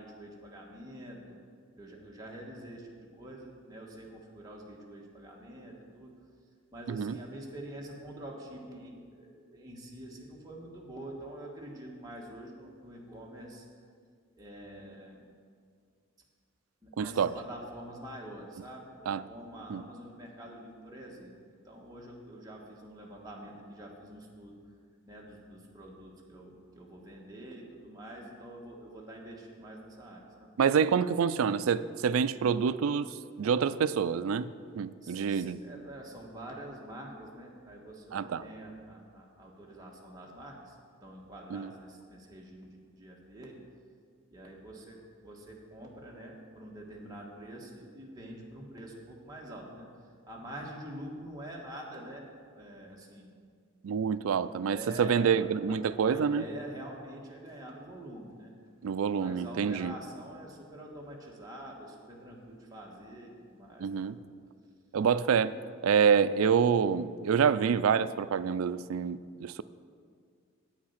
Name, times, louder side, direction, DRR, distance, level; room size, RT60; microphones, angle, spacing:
voice 1, 0.0-1.4 1.8-6.1 6.7-13.6 14.4-15.2 16.8-21.3 21.6-24.5 25.1-30.5 35.0-43.6 44.3-49.9 50.3-53.3 54.7-58.5 59.2-64.2, right 1 dB, 20° right, -2 dB, 1.5 m, -46 dB
voice 2, 6.9-7.2 17.0-17.3 19.1-19.2 19.7-19.8 30.6-35.6 38.1-38.4 41.5-41.7 53.8-56.5 58.8-59.9 63.8-64.2 64.9-65.5 65.8-69.6, right 7 dB, 85° right, 16 dB, 0.4 m, -27 dB
8.7 x 8.7 x 5.8 m, 2.1 s
head